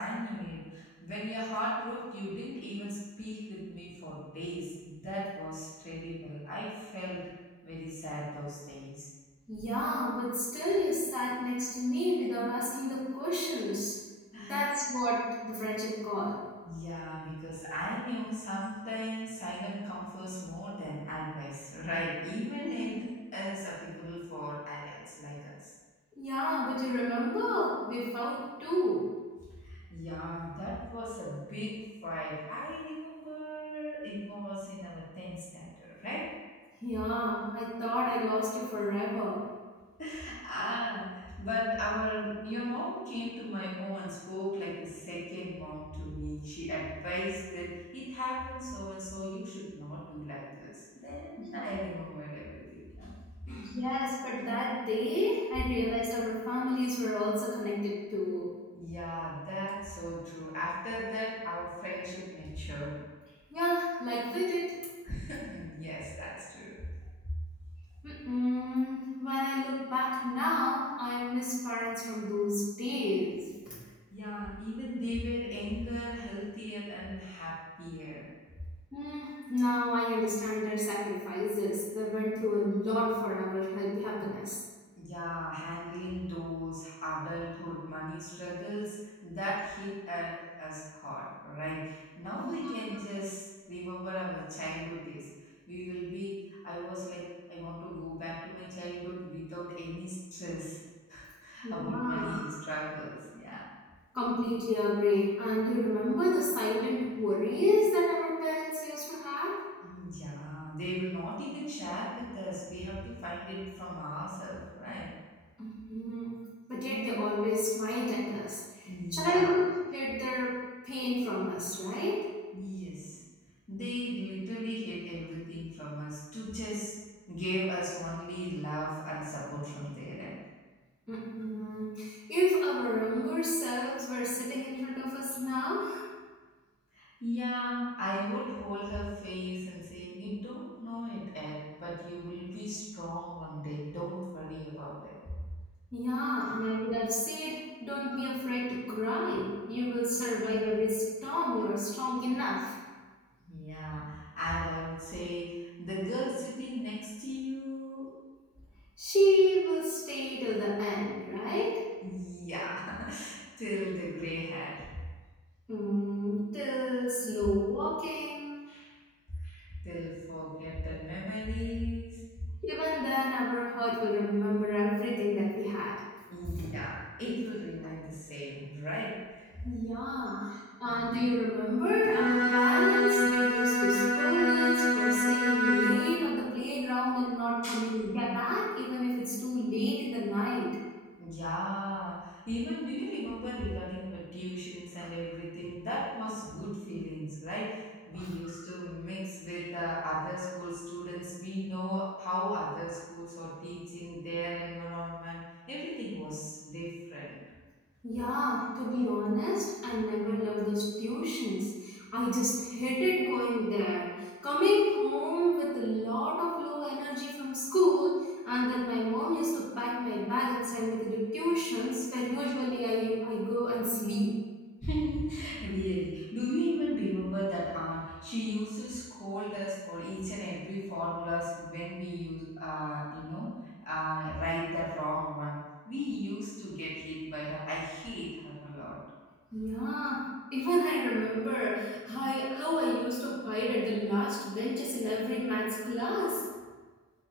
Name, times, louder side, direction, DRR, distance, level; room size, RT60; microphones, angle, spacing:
voice 1, 0.0-7.2 7.6-9.1 14.3-14.7 16.6-23.0 23.3-25.5 29.6-31.7 32.0-36.3 40.0-53.1 53.5-54.0 58.7-63.0 65.0-66.7 74.1-78.2 79.3-79.4 84.1-84.2 85.0-95.2 95.7-100.8 101.1-103.6 109.8-115.1 118.9-119.6 122.5-123.2 123.7-126.9 127.3-130.3 136.9-145.1 146.3-146.7 148.1-148.2 153.4-158.1 162.0-164.9 167.0-167.2 168.7-168.9 169.4-172.2 176.3-179.7 180.2-180.6 180.8-181.1 187.6-187.8 191.2-207.4 224.8-235.6 235.8-238.9, equal, 35° left, -9 dB, 1.0 m, -37 dB
voice 2, 9.5-14.0 14.3-16.4 22.6-23.1 26.2-29.1 36.8-39.4 51.4-51.5 53.6-58.5 63.5-64.8 68.0-73.7 78.9-84.6 92.4-92.7 101.6-102.4 104.1-109.6 115.6-116.4 116.7-120.6 120.8-122.3 131.1-136.1 145.9-152.7 159.0-161.8 165.7-168.6 172.6-176.0 176.5-176.8 179.6-190.7 198.1-198.2 208.0-224.3 239.5-246.4, left 1 dB, 5° right, -10 dB, 1.0 m, -31 dB
Bowed string instrument, 182.0-186.2, left 1 dB, 45° right, 0.6 m, -26 dB
3.5 x 3.0 x 2.9 m, 1.3 s
head